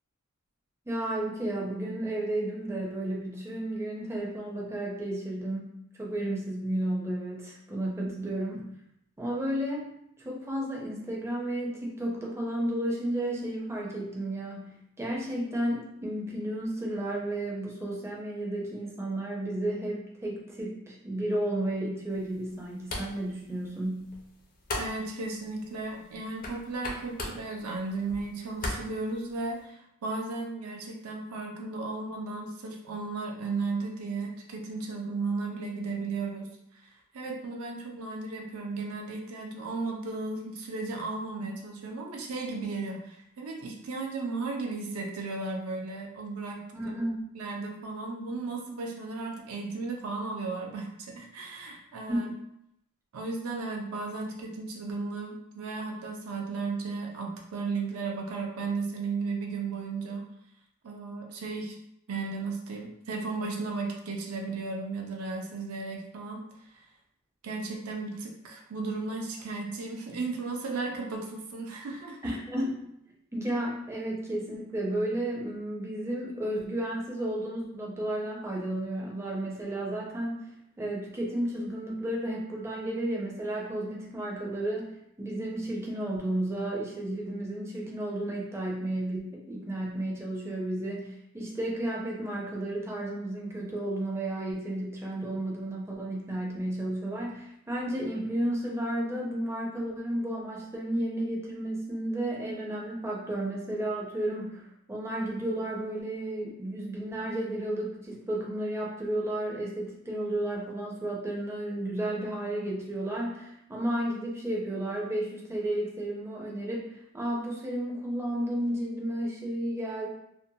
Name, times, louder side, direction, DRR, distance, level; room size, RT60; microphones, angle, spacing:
voice 1, 0.9-5.7 6.0-8.6 9.2-9.9 10.2-14.7 15.0-24.2 46.7-47.1 52.1-52.3 72.2-72.8 73.3-80.4 80.8-84.9 85.2-120.1, right 1 dB, 10° right, -3 dB, 0.5 m, -32 dB
sound 1, 22.1-29.6, left 2 dB, 40° left, 0.5 m, -41 dB
voice 2, 24.8-36.5 36.8-46.9 47.3-52.3 53.1-60.3 60.8-61.8 62.1-66.4 67.4-72.4, right 3 dB, 75° right, 1 dB, 0.5 m, -35 dB
2.6 x 2.1 x 2.7 m, 0.77 s
head